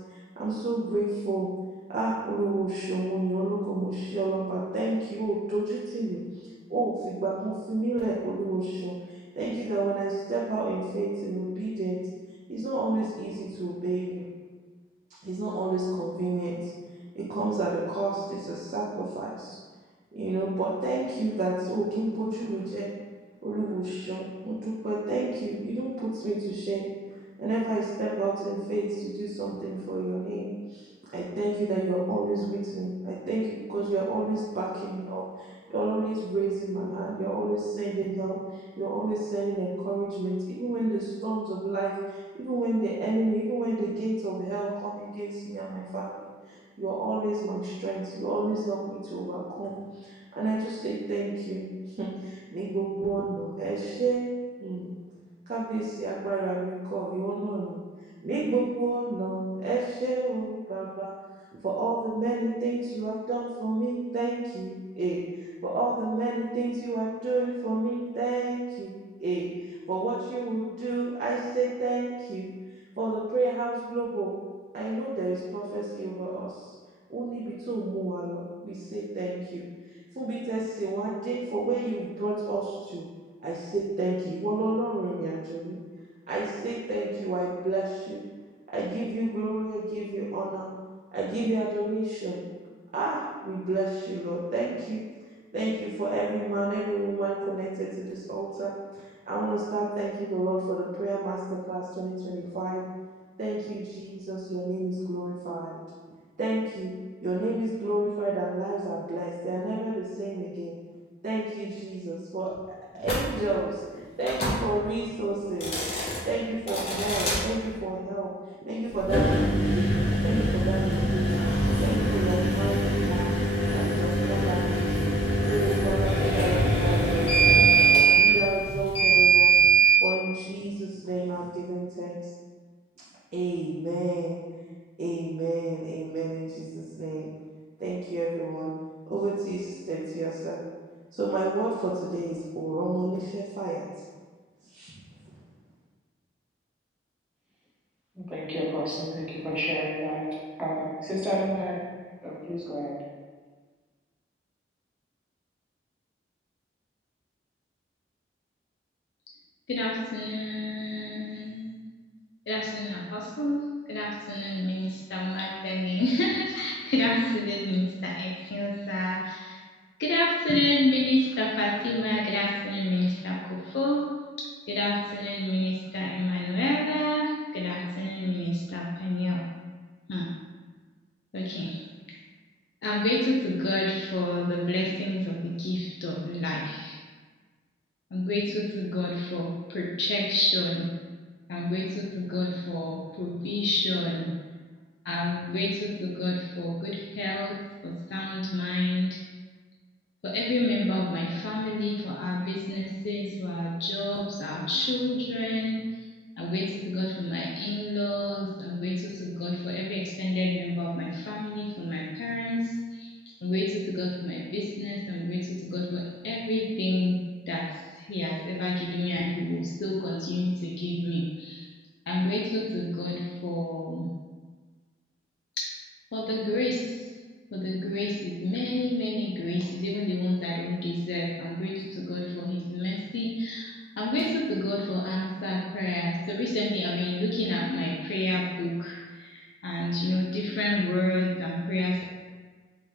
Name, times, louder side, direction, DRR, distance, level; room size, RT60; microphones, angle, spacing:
voice 1, 0.1-1.5 1.9-12.0 12.5-14.3 15.2-16.7 17.1-19.6 20.1-22.9 23.4-54.9 55.5-57.8 58.2-61.1 61.6-72.5 73.0-74.4 74.7-76.7 77.1-79.6 80.2-83.1 83.4-85.8 86.3-88.2 88.7-90.7 91.1-92.4 92.9-95.0 95.5-102.9 103.4-105.8 106.4-107.0 107.2-110.8 111.2-112.5 112.9-115.8 116.2-118.3 118.7-119.9 120.2-121.5 121.8-123.4 123.7-125.1 125.4-127.6 128.1-129.6 130.0-132.3 133.3-134.4 135.0-137.3 137.8-138.7 139.1-140.6 141.1-143.8 144.7-145.0, right 2 dB, 45° right, -6 dB, 0.5 m, -30 dB
sound 1, 113.0-113.2 114.2-114.6 115.5-116.2 116.7-117.4 119.0-130.0, right 3 dB, 35° left, 0.7 m, -22 dB
voice 2, 148.1-151.8 152.2-152.9, equal, 5° right, -8 dB, 0.9 m, -31 dB
voice 3, 159.7-161.8 162.5-169.6 170.0-174.1 174.7-179.5 180.1-180.3 181.3-181.9 182.8-187.0 188.1-190.9 191.5-194.3 195.0-197.6 197.8-199.2 200.2-206.1 206.4-221.7 222.1-224.1 225.6-225.7 226.1-227.1 227.5-242.0, left 1 dB, 75° left, -2 dB, 0.4 m, -29 dB
3.6 x 2.8 x 3.3 m, 1.4 s
head